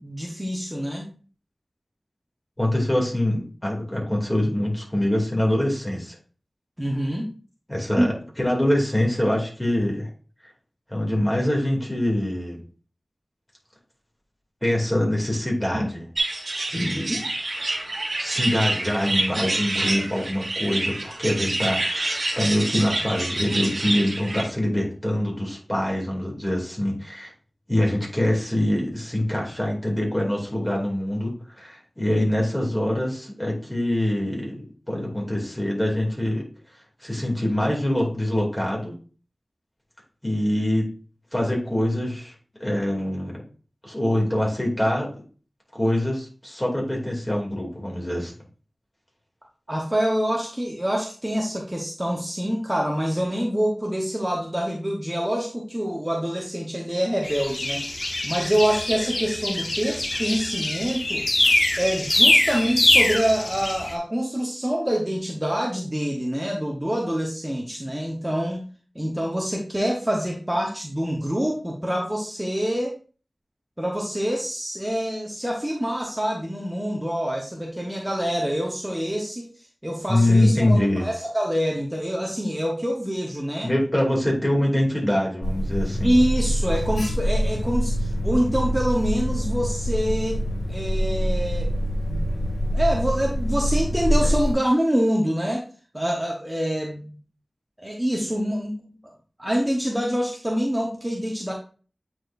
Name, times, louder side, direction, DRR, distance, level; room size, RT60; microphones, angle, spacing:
voice 1, 0.0-1.1 6.8-7.3 7.9-8.1 15.7-15.9 16.7-17.2 49.7-57.9 58.2-61.4 61.8-68.6 68.9-73.0 73.8-83.7 86.0-90.4 90.7-91.7 92.1-95.7 95.9-97.2 97.8-98.8 99.4-101.5, equal, 15° right, -1 dB, 1.1 m, -26 dB
voice 2, 2.6-6.2 7.7-10.1 10.9-12.6 14.6-16.0 16.7-17.1 18.2-27.3 27.7-36.5 37.0-38.9 40.2-40.9 41.3-42.3 42.6-43.4 43.8-45.2 45.7-48.3 80.1-81.1 83.6-86.1, left 1 dB, 15° left, -2 dB, 2.6 m, -24 dB
sound 1, 16.1-24.4, right 2 dB, 70° right, 1.4 m, -27 dB
sound 2, 57.2-63.9, left 1 dB, 50° left, 1.0 m, -23 dB
Alarm, 85.4-94.5, equal, 70° left, 2.5 m, -25 dB
8.8 x 4.3 x 2.6 m, 0.39 s
wide cardioid pair, 60°, 0 cm